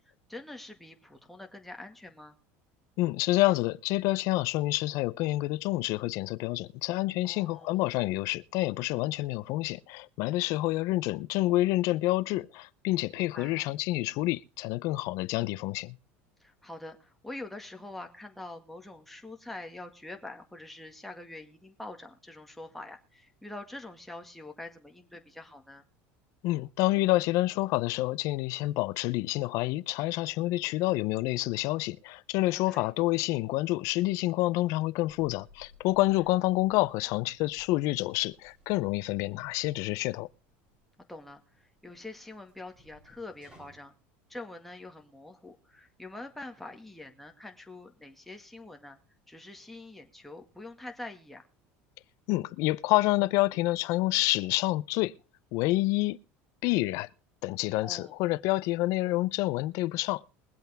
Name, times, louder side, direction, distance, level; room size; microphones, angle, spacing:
voice 1, 0.0-2.4 7.2-7.8 13.1-13.7 16.4-25.8 32.5-32.9 36.1-36.2 41.1-43.9 44.3-49.0 49.3-51.5 57.8-58.1, left 2 dB, 5° left, 1.9 m, -45 dB
voice 2, 3.0-16.0 26.4-40.3 52.3-55.1 55.5-56.2 56.6-57.1 57.4-60.4, left 18 dB, 60° left, 0.6 m, -28 dB
sound 1, 35.1-43.8, equal, 15° right, 5.1 m, -61 dB
22.5 x 8.1 x 3.5 m
supercardioid pair, 135°, 6 cm